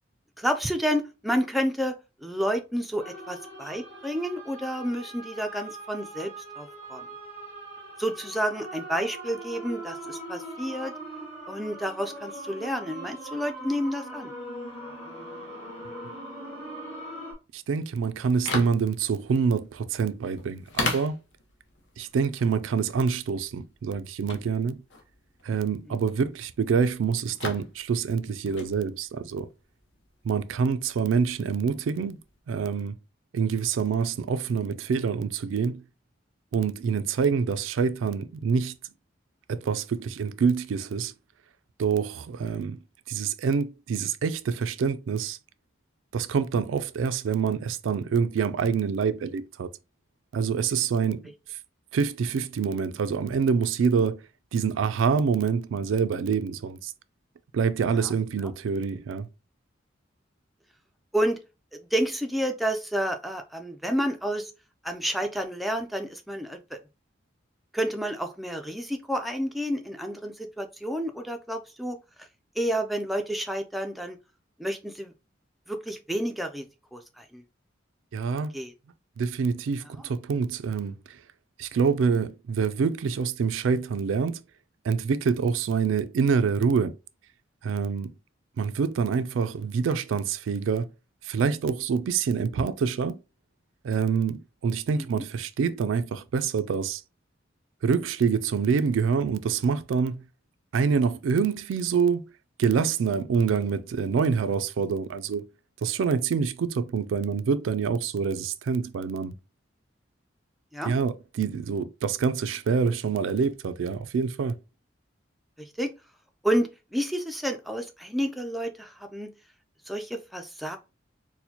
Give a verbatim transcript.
Glaubst du denn, man könnte Leuten so etwas beibringen oder müssen die da ganz von selbst drauf kommen? Sozusagen ein Beispiel geben, das ist passiert und daraus kannst du lernen. Meinst du, Leute nehmen das an? Ich denke, man kann es niemandem zu hundert Prozent beibringen, aber ich denke, man kann es anstoßen, sage ich immer gerne. Ähm, Mhm. aber wirklich begreifen muss es dann schlussendlich jeder selbst. Also, man kann zwar Menschen ermutigen, ähm, in gewissermaßen offener mit Fehlern umzugehen und ihnen zeigen, dass Scheitern nicht etwas wirklich Endgültiges ist, doch, ähm, dieses end dieses echte Verständnis, das kommt dann oft erst, wenn man es dann irgendwie am eigenen Leib erlebt hat. Also, es ist so ein Richtig. Fifty-Fifty-Moment. Also, am Ende muss jeder diesen Aha-Moment mal selber erleben, sonst bleibt ja alles Ja, irgendwie nur ja. Theorie, ja. Und äh, denkst du dir, dass, äh, äh, ähm, wenn man aus einem Scheitern lernt, dann ist man, äh, b könnte man auch mehr Risiko eingehen in anderen Situationen? Oder glaubst du eher, wenn Leute scheitern, dann möchten sie wirklich weniger Risikos eingehen? Ja, definitiv, Ja? guter Punkt. Ähm, ich glaube, wer wirklich aus dem Scheitern lernt, entwickelt auch so eine innere Ruhe. Ähm, man wird dann einfach widerstandsfähiger, vielleicht auch so ein bisschen empathischer. Ähm, und ich denke, man versteht dann einfach besser, dass Rückschläge zum Leben gehören und das macht dann einen auch irgendwie so gelassener im Umgang mit, äh, neuen Herausforderungen. Also, das ist schon ein ziemlich guter Punkt, weil man wird dann ja auch so resistent, weil man, Ja, ja, die so das ganze Schwere schon mal erlebt hat, ja, auf jeden Fall. richtig. Und wie sieht es denn aus? Einige Leute haben solche Versagensangst.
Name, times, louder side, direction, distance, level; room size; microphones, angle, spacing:
voice 1, 0.4-2.0 2.2-7.0 8.0-10.9 11.5-14.3 58.0-58.1 61.1-61.4 61.7-64.5 64.8-66.8 67.7-72.0 72.6-74.2 74.6-75.1 75.7-76.7 76.9-77.4 78.5-78.7 80.0-80.1 95.0-95.2 110.7-110.9 115.6-115.9 116.4-119.3 119.9-120.8, equal, ahead, 0.3 m, -30 dB
Scary Siren (Air Raid Tornado Nuke), 3.0-17.3, right 1 dB, 30° left, 1.1 m, -41 dB
voice 2, 17.5-21.2 22.0-24.8 25.4-29.5 30.2-32.2 32.5-33.0 33.3-35.8 36.5-38.8 39.5-41.1 41.8-42.8 43.1-45.4 46.1-49.7 50.3-51.3 51.9-54.2 54.5-56.9 57.5-59.3 78.1-78.5 79.2-81.0 81.6-84.4 84.8-87.0 87.6-88.1 88.6-90.9 91.2-93.2 93.8-97.0 97.8-100.2 100.7-102.2 102.6-105.5 105.8-109.3 110.8-114.6, right 6 dB, 90° right, 0.3 m, -26 dB
sound 1, 18.2-32.4, left 3 dB, 70° left, 0.8 m, -39 dB
4.2 x 2.1 x 2.8 m
head